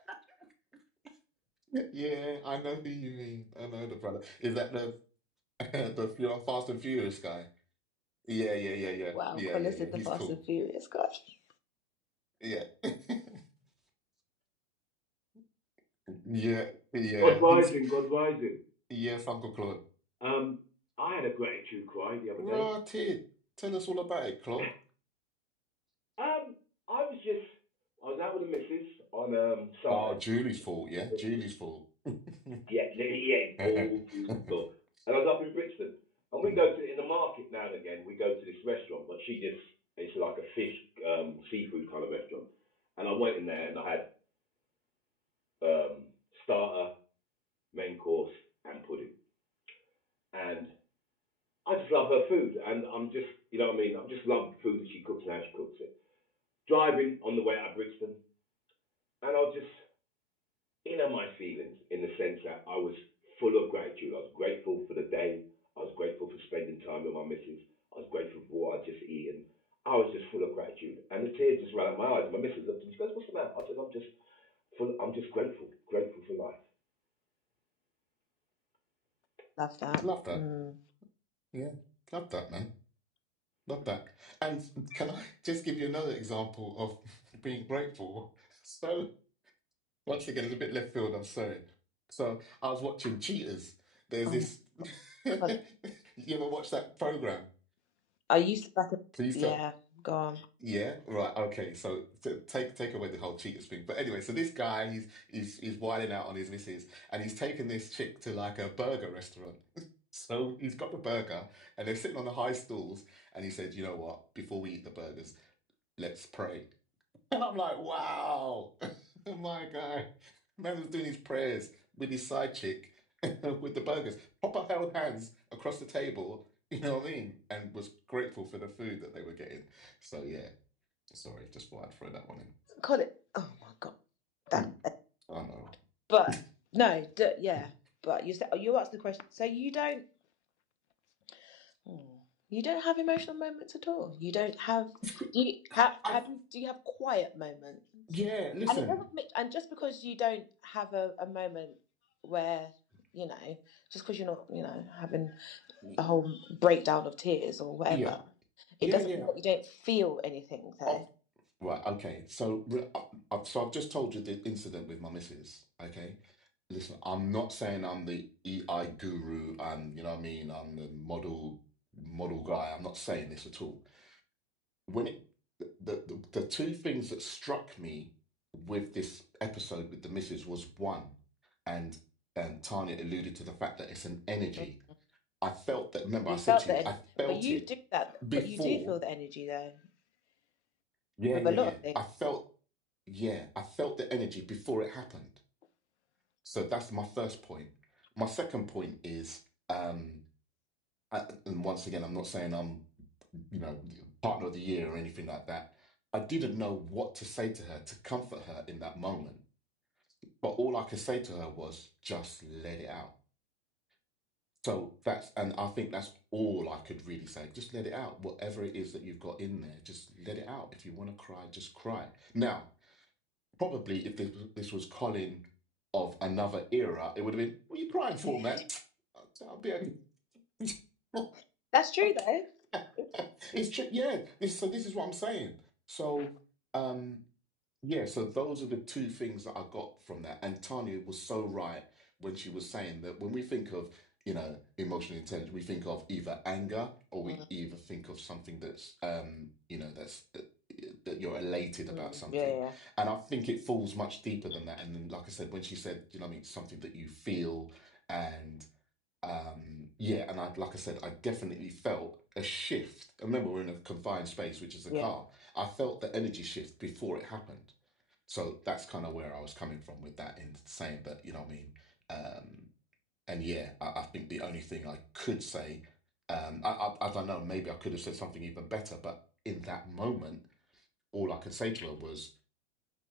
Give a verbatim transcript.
Yeah, I know who you mean. I know the brother. Is that the the Fu- Fast and Furious guy? Yeah, yeah, yeah, yeah, Wow, yeah, yeah, Collis is yeah. the He's Fast and cool. Furious guy. Yeah, yeah, God yeah. He's rising, God rising. yes, Uncle Claude. Um, I had a gratitude cry the other day. Rotted. Tell us all about it, Claude. Um, I was just, I was out with the missus on um Oh, Sunday. Julie's fault. Yeah, Julie's fault. Yeah, yeah, all beautiful. And I was up in Brixton, and we Mm. go to in the market now and again. We go to this restaurant, but she just it's like a fish, um, seafood kind of restaurant. And I went in there and I had um starter, main course, and pudding. And I just love her food, and I'm just, you know what I mean. I just love the food that she cooks and how she cooks it. Driving on the way out of Brixton, and I was just inner my feelings in the sense that I was full of gratitude. I was grateful for the day. I was grateful for spending time with my missus. I was grateful for what I'd just eaten. I was just full of gratitude, and the tears just ran out my eyes. And my missus looked at me. She goes, "What's the matter?" I said, "I'm just full. I'm just grateful, grateful for life." Love that. Love that. Mm. Yeah, love that, man. Love that. And can I just give you another example of being grateful? So, once again, it's a bit left field, I'm sorry. So, I was watching Cheaters. There's Oh, this. God. You ever watch that program? I used to back. Please tell. Yeah, go on. Yeah, right. Okay, so to take take away the whole cheaters thing. But anyway, so this guy, he's he's he's wilding out on his missus, and he's taken this chick to like a burger restaurant. So he's got the burger, and they're sitting on the high stools, and he said, "You know what? Before we eat the burgers, let's pray." And I'm like, "Wow, my guy, man was doing his prayers with his side chick with the burgers, proper held hands across the table." You know what I mean? And was grateful for the food that they were getting. So yeah. Sorry, just thought I'd throw that one in. Colin. Oh my God. That. Mm, I know. But no, d- yeah. But you said you asked the question. So you don't. Hmm, you don't have emotional moments at all. You don't have. Do you have? I, Have you? Do you have quiet moments? yeah, And it listen. doesn't make. And just because you don't have a, a moment where you know, just because you're not, you know, having a whole breakdown of tears or Yeah, whatever, it yeah, doesn't mean yeah. that you don't feel anything. Though. Of right, okay. So, re- uh, uh, so I've just told you the incident with my missus. Okay, listen, I'm not saying I'm the E I guru. And you know what I mean. I'm the model model guy. I'm not saying this at all. When it the the, the two things that struck me with this episode with the missus was one, and and Tanya alluded to the fact that it's an energy. I felt that. Remember, I You said felt to you, that, I but felt you do it that. But you do feel before. the energy though Yeah, with a yeah, lot of yeah. I things. felt, yeah, I felt the energy before it happened. So that's my first point. My second point is, um, I, and once again, I'm not saying I'm, you know, partner of the year or anything like that. I didn't know what to say to her to comfort her in that moment. But all I could say to her was just let it out. So that's, and I think that's all I could really say. Just let it out. Whatever it is that you've got in there, just let it out. If you want to cry, just cry. Now, probably if this, this was Colin of another era, it would have been, "What are you crying for, man?" I'll be okay. That's true though. It's true, yeah. This, so this is what I'm saying. So, um, yeah. So those are the two things that I got from that. And Tanya was so right when she was saying that when we think of, you know, emotional intelligence, we think of either anger or we Mm, either think of something that's, um, you know, that's uh, that you're elated about mm, yeah, something. yeah. And I think it falls much deeper than that. And then, like I said, when she said, you know, what I mean, something that you feel, and um, yeah, and I, like I said, I definitely felt a shift. Remember, we're in a confined space, which is a Yeah. car. I felt the energy shift before it happened. So that's kind of where I was coming from with that, in saying that, you know what I mean? Um, and yeah, I, I think the only thing I could say, um, I, I, I don't know, maybe I could have said something even better, but in that moment, all I could say to her was,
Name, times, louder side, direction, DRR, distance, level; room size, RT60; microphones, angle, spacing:
voice 1, 1.7-4.9 5.6-7.5 8.3-10.4 12.4-13.4 16.1-17.7 18.9-19.8 22.4-23.2 23.6-24.7 29.9-32.6 33.6-34.4 36.4-36.6 80.0-80.4 81.5-81.8 82.1-82.7 83.7-89.1 90.1-91.6 92.1-93.7 94.1-97.5 99.1-99.5 100.6-109.8 110.1-115.5 116.0-116.6 117.3-120.3 120.6-121.7 122.0-122.8 123.2-125.3 125.6-126.4 126.7-130.5 131.1-132.5 134.5-134.7 135.3-135.7 136.3-136.4 145.0-145.3 146.0-146.1 148.1-149.0 155.8-156.0 157.9-158.1 158.8-159.3 160.9-161.0 161.6-163.0 163.3-166.1 166.7-171.5 171.9-174.2 174.9-175.1 175.8-178.1 178.5-181.1 181.7-182.0 182.4-184.8 185.4-187.6 188.2-188.9 191.2-192.4 193.1-195.3 196.4-197.7 198.2-199.4 199.7-200.2 201.1-202.8 203.3-205.6 206.1-209.4 210.4-213.1 214.6-222.7 223.6-225.4 225.9-228.8 229.1-230.0 230.6-230.8 231.1-231.2 232.7-232.8 233.1-235.5 235.9-236.3 236.7-237.2 237.8-250.4 250.8-258.6 259.2-262.1 262.4-267.6 268.3-271.7 272.1-272.6 273.3-275.8 276.3-279.1 279.5-280.4 281.1-282.3, right 1 dB, ahead, 2 dB, 0.5 m, -37 dB
voice 2, 9.2-10.2 10.5-11.1 79.6-80.0 80.3-80.7 94.3-94.5 95.4-95.5 98.3-98.9 99.4-99.7 100.0-100.4 132.8-133.1 133.3-133.5 133.8-133.9 134.5-134.6 136.1-136.3 136.7-137.7 138.0-140.0 141.9-142.0 142.5-144.9 145.3-145.4 145.7-145.9 146.6-146.7 147.0-147.8 148.7-149.0 149.3-151.7 152.2-152.7 153.2-153.6 153.9-155.6 156.0-158.1 158.9-159.0 159.4-159.6 159.8-161.0 186.3-186.8 187.4-187.6 187.9-188.0 188.5-189.7 191.4-191.9 231.7-232.4 247.3-247.4 251.9-252.0 252.3-252.7 264.9-265.1, left 9 dB, 85° left, 13 dB, 0.5 m, -31 dB
voice 3, 17.2-18.5 20.2-20.5 21.0-22.6 24.6-24.7 26.2-26.5 26.9-27.4 28.0-28.8 29.1-30.1 32.7-34.2 34.5-34.6 35.1-35.9 36.3-39.5 40.0-42.4 43.0-44.0 45.6-46.0 46.5-46.9 47.7-48.2 48.6-49.1 50.3-50.6 51.7-55.6 56.7-58.1 59.2-59.8 60.9-63.0 63.4-65.4 65.8-67.6 67.9-69.4 69.8-74.1 74.8-76.5, left 2 dB, 15° left, -2 dB, 0.9 m, -32 dB
5.1 x 2.1 x 3.0 m, 0.35 s
hypercardioid pair, 110°, 33 cm